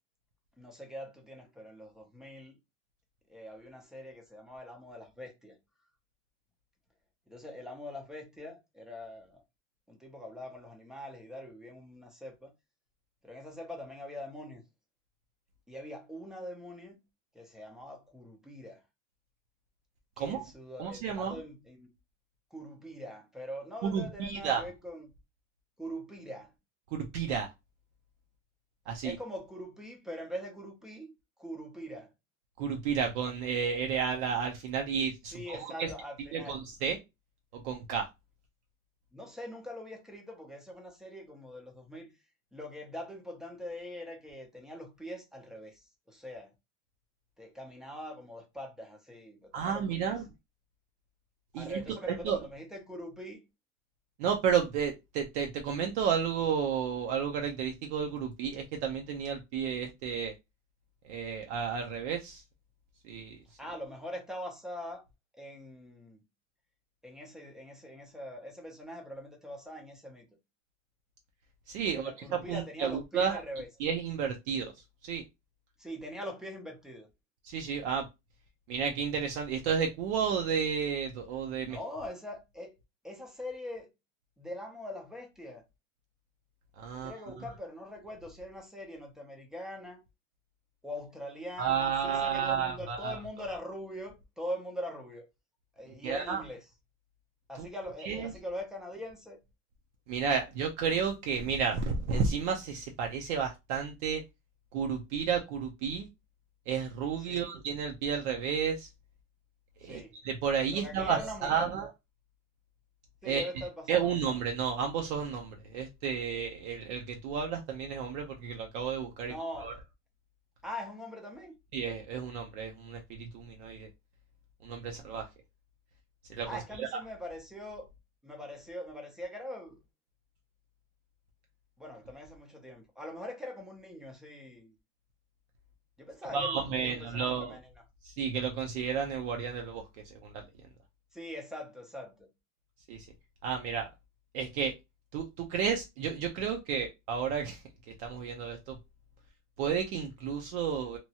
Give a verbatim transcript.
no sé qué edad tú tienes, pero en los dos mil eh, había una serie que se llamaba El Amo de las Bestias. Entonces, El Amo de las Bestias era un tipo que hablaba con los animales y tal, vivía en una cepa, pero en esa cepa también había demonios. Y había una demonia que se llamaba Curupira. ¿Cómo? Su, ¿Cómo se llamaba? En, en Curupira, pero no debe tener nada que ver con Curupira. Curupira. Así. Es como Curupí, pero en vez de Curupí, Curupira. Curupira con eh, R al, al final y sí, supongo que se escribe con C o con K. No sé, nunca lo había escrito porque esa es una serie como de los dos mil. Lo que el dato importante de ella era que tenía los pies al revés. O sea, te caminaba como de espaldas, así. Ah, mira. Y esto, Entonces, esto... cuando me dijiste Curupí... No, pero eh, te, te, te comento algo, algo característico del Curupí. Es que también tenía el pie este eh, a, al revés. Sí, sí. Ah, a lo mejor está basada en... En ese, en ese, en esa, ese personaje probablemente esté basada en ese mito. Sí, o esa puntiaguda y pies invertidos, sí. Sí, tenía los pies invertidos. Sí, sí, ah, mira qué interesante. ¿Y esto es de Cuba o de, o de México? No, esa, esa serie del Amo de las Bestias. Ah. Tengo que buscar, pero no recuerdo si era una serie norteamericana o australiana. Ah, sí, todo, el mundo, ah, todo el mundo era rubio, todo el mundo era rubio. Y yeah. Era inglés. Así que, lo, eh, así que lo es canadiense. Mira, yo creo que, mira, encima se, se parece bastante. Curupira, Curupí, es rubio, sí. Tiene el pie al revés. Sí. De por ahí Porque está basada. Sí, eh, es un hombre, no, ambos son hombres. Este, el, el que tú hablas también es hombre porque lo acabo de buscar. No. Ahora. Ah, ¿es un hombre también? Sí, es, es un hombre, es un espíritu humanoide, un hombre salvaje. Se lo ah, es que a mí sí me pareció, me pareció, me parecía que era, bueno, también hace mucho tiempo. A lo mejor es que era como un niño así. Yo pensaba Más que o menos, lo... sí, que lo consideran el guardián del bosque, según la leyenda. Sí, exacto, exacto. Sí, sí. Ah, mira, es que tú, tú crees, yo, yo creo que ahora que, que estamos viendo esto, puede que incluso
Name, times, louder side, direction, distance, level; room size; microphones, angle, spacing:
voice 1, 0.6-2.6 3.3-5.5 7.3-9.4 9.9-12.5 13.2-14.6 15.7-17.0 17.3-18.8 20.2-21.9 22.5-25.1 25.8-26.5 29.0-31.1 31.4-32.1 35.3-36.6 39.1-42.1 42.5-46.5 47.4-50.2 51.5-53.4 63.6-65.0 65.3-66.2 67.0-70.3 71.8-73.7 75.8-77.1 81.6-82.8 83.0-83.9 84.4-85.6 86.9-90.0 90.8-95.3 95.8-96.6 97.5-99.4 107.3-107.5 109.8-110.2 110.7-111.7 113.2-114.1 119.2-119.8 120.6-121.5 126.4-127.9 128.2-129.8 131.8-134.7 136.0-137.7 141.1-142.3, equal, ahead, 0.4 m, -43 dB
voice 2, 20.8-21.4 23.8-24.7 26.9-27.5 28.9-29.2 32.6-35.9 36.3-37.0 37.5-38.1 49.5-50.2 51.5-51.8 52.1-52.4 54.2-60.3 61.1-62.4 63.0-63.4 71.7-72.1 72.5-73.4 73.8-74.7 75.0-75.2 77.4-78.1 78.7-81.8 86.8-87.1 91.6-93.2 96.0-96.4 97.6-97.7 98.0-98.3 100.1-104.2 104.7-106.1 106.7-108.9 109.8-111.9 113.2-113.5 113.9-119.3 119.6-119.7 121.7-123.9 124.6-125.3 126.3-126.5 126.8-126.9 136.3-137.6 138.0-140.5 142.9-143.1 143.4-143.9 144.3-144.7 145.1-147.6 148.0-148.8 149.6-151.0, right 7 dB, 65° right, 0.6 m, -32 dB
2.9 x 2.3 x 2.7 m
supercardioid pair, 150°, 37 cm